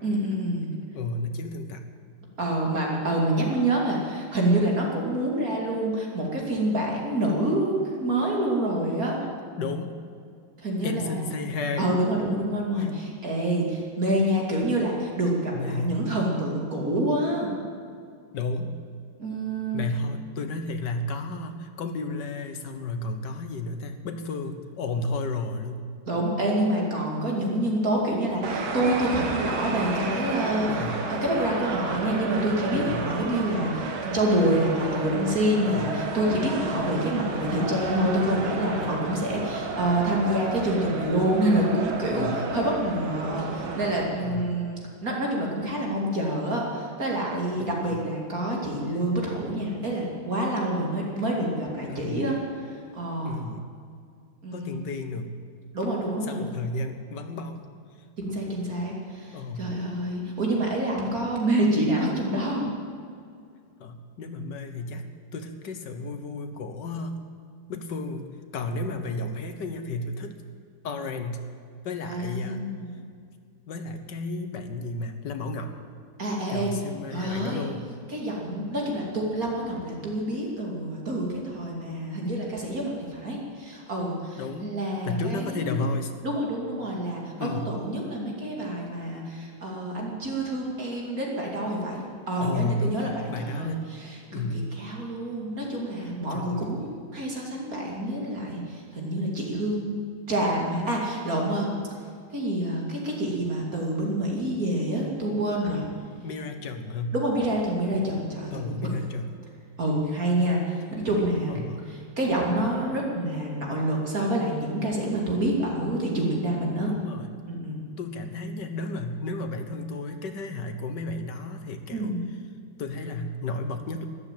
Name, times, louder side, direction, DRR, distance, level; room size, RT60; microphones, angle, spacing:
voice 1, 0.0-0.7 2.4-9.2 10.6-11.2 11.8-17.6 19.2-19.8 26.1-30.7 31.1-52.4 52.7-53.3 54.4-54.7 55.7-56.4 58.2-62.7 72.1-73.0 76.2-76.7 77.1-77.6 78.1-85.7 86.2-99.9 100.3-101.7 102.3-105.8 107.1-109.0 109.8-111.6 112.2-116.9 117.5-117.8 121.9-122.2, right 1 dB, 40° right, -1 dB, 3.0 m, -27 dB
voice 2, 0.9-1.8 9.6-10.0 10.8-11.9 12.7-12.9 15.5-16.1 18.3-18.8 19.7-25.8 30.7-31.1 32.7-33.1 35.7-35.9 38.8-39.1 42.1-42.5 44.2-44.6 47.6-48.0 51.9-52.3 53.2-53.7 54.5-55.3 56.2-57.7 59.3-59.7 61.0-61.1 63.8-65.1 65.3-67.2 67.7-68.3 68.5-70.4 70.8-71.4 71.8-72.6 73.7-75.7 76.5-77.9 84.4-84.8 85.0-86.1 87.4-87.7 92.4-93.8 94.3-94.8 96.0-96.8 106.2-107.2 108.5-109.3 111.5-111.8 116.9-117.3 118.0-122.1 122.8-124.0, left 2 dB, 60° left, 7 dB, 1.6 m, -32 dB
sound 1, 28.4-44.0, right 3 dB, 70° right, 2.2 m, -31 dB
13.5 x 12.0 x 9.1 m, 2.2 s
omnidirectional pair, 2.4 m